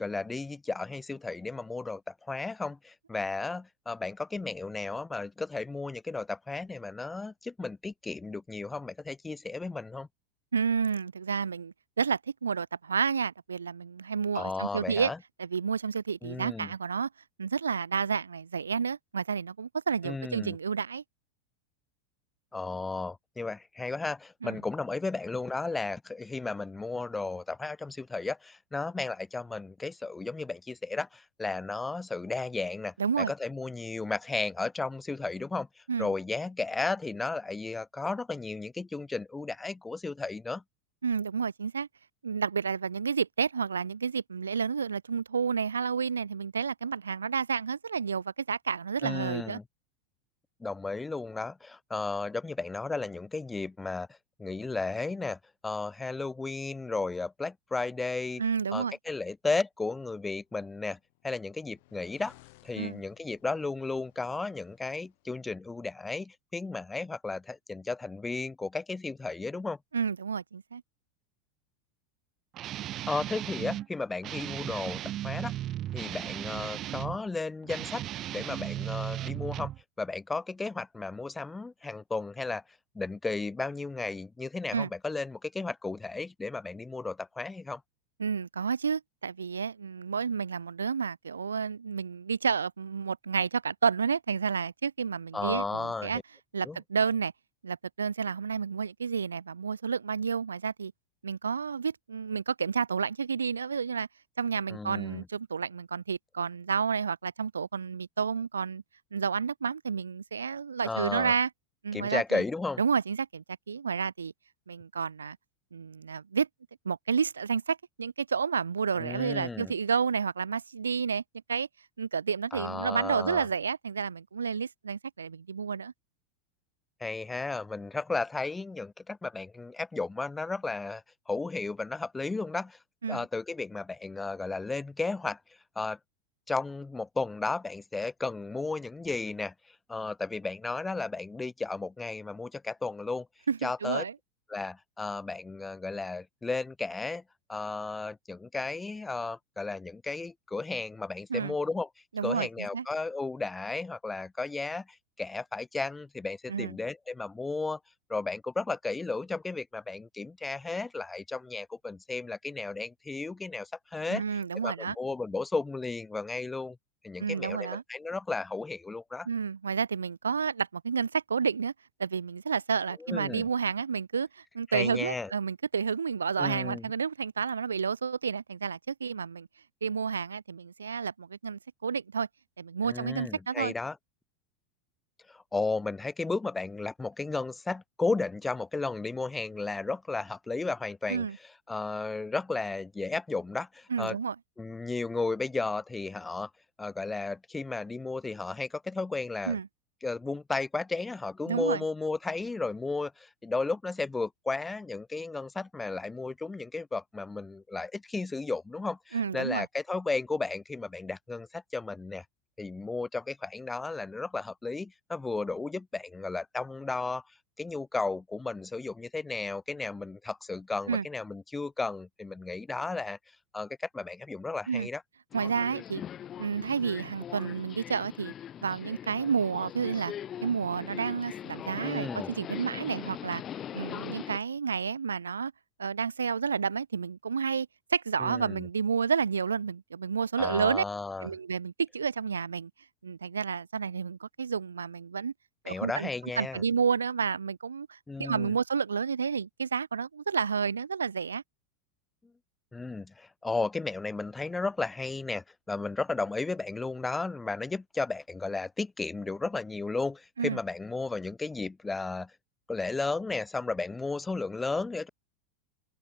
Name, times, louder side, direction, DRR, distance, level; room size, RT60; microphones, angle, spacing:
voice 1, 0.0-10.1 14.3-15.2 16.2-16.7 20.0-20.6 22.5-35.7 36.0-40.6 49.0-49.6 50.6-58.4 58.7-61.0 61.2-62.3 62.6-69.8 73.1-75.5 75.9-78.0 78.3-79.7 80.0-82.6 82.9-87.8 95.3-96.2 96.6-96.8 104.7-105.2 110.8-111.3 111.9-112.8 119.0-119.7 122.5-123.5 127.0-132.8 133.1-135.4 135.8-136.0 136.5-139.5 139.9-143.3 143.6-144.0 144.5-147.2 147.5-151.9 152.2-154.9 155.2-157.8 158.1-166.8 167.0-169.3 173.0-173.5 174.7-175.3 176.4-176.9 182.8-184.0 185.3-191.3 191.7-194.2 194.6-196.5 196.8-199.6 200.0-212.2 212.6-217.2 217.6-223.2 223.5-225.0 231.8-232.3 238.2-238.7 240.4-241.3 245.7-246.6 248.1-248.5 252.7-262.3 262.7-265.1, left 3 dB, 10° left, 1.0 m, -34 dB
voice 2, 10.5-15.1 15.4-17.1 17.4-21.0 24.4-24.6 33.0-33.3 35.9-36.1 41.0-41.9 42.2-49.6 58.4-59.0 62.8-63.0 69.9-70.8 84.7-84.9 88.2-96.2 96.5-97.3 97.6-100.9 101.2-104.1 104.4-108.8 109.1-111.5 111.8-112.4 112.8-114.3 114.7-115.4 115.7-116.5 116.8-121.2 121.5-121.7 122.0-125.9 133.0-133.2 143.5-144.1 151.3-151.5 152.1-152.5 152.7-152.8 156.5-156.7 164.1-165.0 167.2-167.8 169.3-171.7 172.0-179.5 179.8-182.3 182.6-183.7 191.1-191.4 193.9-194.3 199.5-199.7 201.5-201.8 209.1-209.7 220.9-221.0 224.7-224.9 225.3-226.0 226.4-228.3 228.6-230.1 230.4-233.4 233.7-235.5 235.8-240.8 241.2-242.7 243.0-245.3 245.6-246.1 246.4-251.4 260.4-260.6, right 6 dB, 75° right, 0.7 m, -30 dB
sound 1, 60.5-65.4, left 22 dB, 55° left, 3.1 m, -62 dB
Guitar, 72.5-73.9 74.2-77.2 77.6-79.8, right 13 dB, 35° right, 0.7 m, -36 dB
Subway metro underground, 225.3-234.4, left 10 dB, 30° left, 0.4 m, -41 dB
open air
figure-of-eight pair, 85°, 0 cm